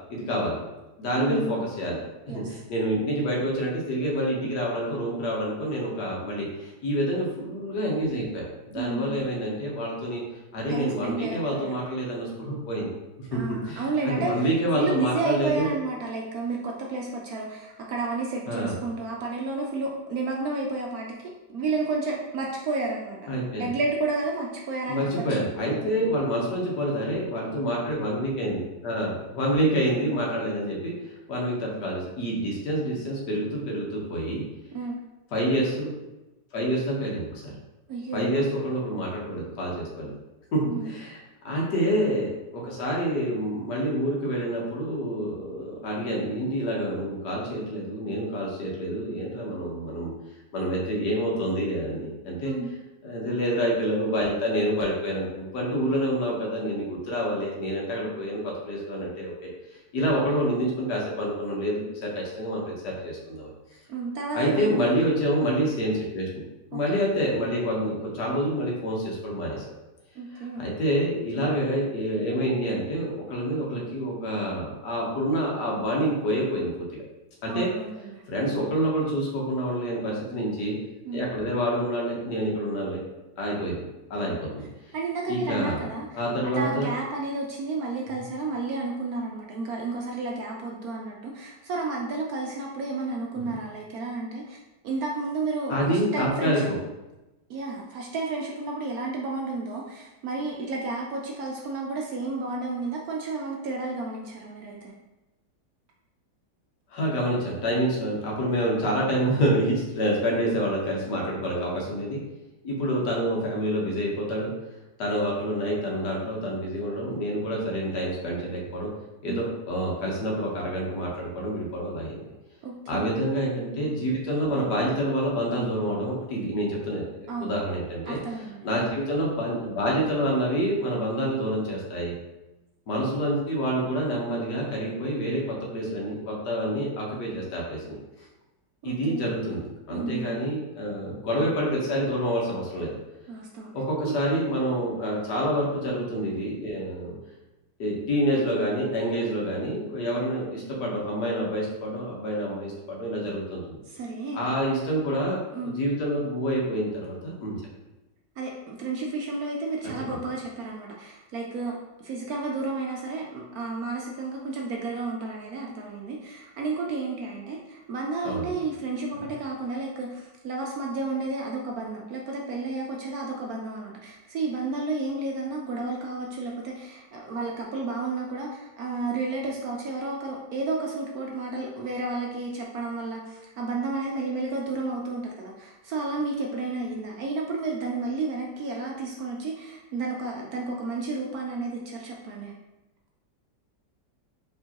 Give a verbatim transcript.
ఇది కావాలి. దాని మీద ఫోకస్ చేయాలి. యెస్. నేను ఇంటి నుంచి బయటకొచ్చానంటే తిరిగి మళ్ళీ ఇంటికి రావడానికో, రూమ్‌కి రావడానికో నేను ఒక మళ్ళీ ఈ విధంగా ఫుల్‌గా ఎంగేజ్ అయిపోయా. దానివల్ల హ్మ్. ఏమైందంటే వాళ్ళతోని అరే! టైమ్ నేను వన్ స్పెండ్ వీకే వాళ్ళతో చేయలేకపోయారు. మాట్లాడలేదన్న స్పృహ పోయింది. ఆ! అవునులెండి. అంటే అంటే వన్ వీకే ఫుల్ వాళ్ళతో బిజీ మాట్లాడలేదు. అయిపోయారనమాట. లైక్ మీరు కొత్త ప్లేస్‌కొచ్చారు. అక్కడ అవన్నీ సెట్ ఆ! చేసుకుంటూ, ఆ పనుల్లోనే ఫుల్లు నిమగ్నం అయిపోయే పాటికి వీళ్ళని కొంచెం మర్చిపోయారనమాట. అయిపోయింది. నెగ్లెక్ట్ కూడా కాదు మర్చిపోయారని చెప్పొచ్చు. మర్చిపోయాను. అయితే వాళ్ళ మనసులో నుంచి పోలేదు. అరే! వాడితో మాట్లాడి వన్ వీక్ అయింది. ఆ! వన్ వీక్ అయింది మాట్లాడలేదని చెప్పి వన్ వీక్ తర్వాత కాల్ చేశా. ఈ డిస్టెన్స్, డిస్టెన్స్ పెరుగుతూ, పెరుగుతూ పోయి హ్మ్. ఫైవ్ ఇయర్స్, ఫైవ్ ఇయర్స్ దాకా వెళ్ళింది ఒకసారి. అయ్యో! ఫైవ్ ఇయర్స్ ఒకళ్ళనొకళ్ళు మాట్లాడుకోలేదు. కాల్ చేసుకోలేదు. హుహు. అయితే ఒకసారి మళ్ళీ ఊరికి వెళ్ళినప్పుడు అడిగాను. "ఏంటి ఇలాగ నువ్వు కాల్ చేయట్లేదు, నేను కాల్స్ చేయట్లేదు. ఏంట్రా మనం మనం మన మధ్య ఏమవుతోంది?" అని అంటే, హ్మ్. "అదే లేదురా ఈ పిల్లలు బాధ్యత నేను పడిపోయాను. నువ్వంటే ఊర్లోనే ఉన్నావు కదా! నేను నీకు గుర్తు రావాలి. నేనంటే అక్కడ పోయాను కొత్త ప్లేస్‌లో" అనంటే ఓకే. ఇలా ఒకళ్ళనొకళ్ళు నిందించుకొని కాసేపు అనుకున్నాం. లేదు ఈసారి ఖచ్చితంగా మనం ప్రతిసారి చేసుకుందామని. హ్మ్. అయితే తర్వాతేమైంది? మళ్ళీ వచ్చాము. మళ్ళీ సేమ్ సిట్యుయేషన్. ఓకే. మళ్ళీ అంతే. మళ్ళీ కొంత చాలా రోజులు మళ్ళీ ఫోన్స్ చేసుకోవడం మానేసాం. ఓకే. అయితే ఇలాగ ఏ ఏమైంది అంటే ఒకళ్ళ మీద ఒకళ్ళకి ఒక ఆహ్, అప్పుడున్న ఆ బాండింగ్ పోయే పోయింది పూర్తిగా. అంటే అవునవునులెండి. ఫ్రెండ్స్ ఒకళ్ళనొకళ్ళు చూసుకోకుండా ఉండలేని పరిస్థితి నుంచి హ్మ్. ఎక్కడిదే వాడు ఉన్నాడులే, నేనిక్కడ ఉన్నానులే అయిపోయింది. అలా ఓకే. అయిపోతుంది. అండ్ ఇందాక ఇక మీరన్నారు కదా! ఆ అట్లా తర్వాత గ్యాప్ అనేది వచ్చింది. మళ్ళీ కలిసారు. మళ్ళీ అనుకున్నారనమాట. ఇంకా ఇంకోసారి ఇలా గ్యాప్ వద్దు అన్నట్టు. సో, అలా మధ్యలో కలిసినప్పుడు ఏమన్నా హ్మ్. అనుకున్నారా? లైక్ ఎలా అంటే, ఇంతకు ముందు మీరు అది ఫస్ట్ టైమ్ తాత్కాలికం. Friendship yeah! First time friendship ఉన్నప్పుడు ఎలాంటి బాండ్ ఉందో, మరి ఇట్లా గ్యాప్ వచ్చి కలుసుకున్నాక కూడా సేమ్ బాండే ఉండిందా? కొంచెం ఏమన్నా తేడాలు గమనించారా మీరైతే? ఆ! గమనించాను. టైమింగ్స్ అప్పుడు మేము చాలా టైమ్ ఇస్ స్పెండ్ చేసేవాళ్ళం. కలిసి మాట్లాడుకోవడానికి అవకాశం ఉండేది. ఇప్పుడు తను ఫ్యామిలీలో బిజీ అయిపోతాడు. తన వర్కులున్నాయి. తన దాంట్లో తను బిజీగా ఉండడం. నేను కూడా సరైన టైం స్పెండ్ చేయలేకపోవడం. ఏదో హ్మ్. ఆహ్, కలిసినప్పుడు ఒక అరగంట మాట్లాడుకోవడం, విడిపోవడం అలా అయింది. ఆ ఓకే. విధంగా ఏంటంటే జీవితంలో మన బాధ్యతల వల్ల బంధాలు దూరం అవ్వడం ఒకటి ఇది నేను చెప్తున్న అవునవును. ఉదాహరణ ఏంటంటే, అర్థమైంది. నా జీవితంలో బన్ బాధ్యతలు అన్నవి మన బంధాలను దూరం చేస్తాయి. మనసులోంచి వాళ్ళు కూడా నెమ్మదిగా కరిగిపోయి వేరే కొత్త ప్లేస్‌లన్నీ కొత్తవన్నీ ఆక్యుపై చేస్తాయి ఆ ప్లేస్‌ని. ఇది ఓకే. జరుగుతుంది. హుహు. అంతేగాని ఆహ్, గొడవే పడి ప్రతిసారి దూరం అవ్వాల్సిన అవసరం లేదు. వాస్తవం. ఇ ఒక్కొక్కసారి మనం ఆహ్, చాలా వరకు జరుగుతుందిది. ఆహ్, ఈ టీనేజ్‌లో గాని, యంగ్ ఏజ్‌లో గాని ఎవరిని ఇష్టపడడం, అమ్మాయిని అబ్బాయి ఇష్టపడడం, అబ్బాయిని అమ్మాయి ఇష్టపడడం ఇలా జరుగుతుంటుంది. సరే. ఆ ఇష్టం కూడా హ్మ్. జీవితంలోకి మూవ్ అయిపోయిన తర్వాత హ్మ్. చెప్పండి. అదే ఫ్రెండ్‌షిప్ విషయంలో అయితే మీరు ఆ! చాలా చెప్పండి. గొప్పగా చెప్పారనమాట. లైక్ ఫిజికల్‌గా దూరం అయినా సరే ఆహ్, మానసికంగా కొంచెం దగ్గరగా ఉంటారనేది అర్థమైంది. అండ్ ఇంకోటి ఏంటి అంటే అవును. బంధాలంటే ఈ ఫ్రెండ్‌షిప్ ఒకటే కాకుండా లైక్ లవర్స్ మధ్య ఉండేది అదొక బంధం. లేకపోతే పెళ్ళయ్యాక వచ్చేది అదొక బంధం అనమాట. సో, ఈ బంధాల్లో ఏం లేదన్నా గొడవలు కావచ్చు, లేకపోతే ఆహ్, వాళ్ళ కపుల్ బాగున్నా కూడా ఆహ్, రిలేటివ్స్ కావచ్చు ఎవరో ఒకరు ఏదో ఒక సూటిపోటి మాటలు వేరే వాళ్ళకి చెప్పడం వల్ల ఆ బంధం అనేది మెల్లిమెల్లిగా దూరం అవుతూ ఉంటది కదా! సో, అలా మీకెప్పుడైనా అయిందా? అయినప్పుడు మీరు దాన్ని మళ్ళీ వెనక్కి ఎలా తీసుకొనొచ్చి దానొక దానికొక మంచి రూపాన్ననేది ఇచ్చారో చెప్పండి?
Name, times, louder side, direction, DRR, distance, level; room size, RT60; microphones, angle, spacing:
voice 1, 0.1-0.6 1.0-2.0 2.3-10.2 10.5-12.9 13.2-15.7 18.5-18.8 23.3-23.7 24.8-30.9 31.3-34.4 35.3-35.9 36.5-37.5 38.1-40.1 40.5-41.2 41.4-50.1 50.5-52.5 53.0-59.5 59.9-63.5 64.3-66.3 66.7-69.6 70.3-77.0 77.4-77.7 78.3-80.7 81.1-83.0 83.4-83.8 84.1-84.7 85.3-85.8 86.1-86.9 93.4-93.5 95.7-96.8 106.9-112.2 112.6-114.5 115.0-118.9 119.2-122.2 122.9-128.2 128.6-132.1 132.9-138.0 138.8-142.9 143.7-147.2 147.8-153.8 154.3-157.6 168.2-168.5 169.1-169.2, equal, 65° left, -3 dB, 1.6 m, -27 dB
voice 2, 1.2-1.6 2.3-2.4 8.7-9.3 10.7-11.7 13.3-14.5 14.7-21.2 21.5-23.2 23.6-25.4 25.8-25.9 34.7-35.0 37.9-38.5 40.6-40.9 52.4-52.7 63.9-64.9 66.7-66.8 70.2-70.7 77.5-78.2 81.0-81.2 84.2-84.5 84.9-86.2 86.6-94.6 94.8-96.7 97.5-104.9 119.3-119.5 122.6-123.2 127.3-127.7 128.1-128.6 138.8-139.3 139.9-140.4 143.3-143.7 144.1-144.2 153.9-154.4 155.5-155.8 158.4-192.5, right 3 dB, 70° right, -1 dB, 0.9 m, -31 dB
4.6 x 3.7 x 2.8 m, 1.0 s
omnidirectional pair, 1.9 m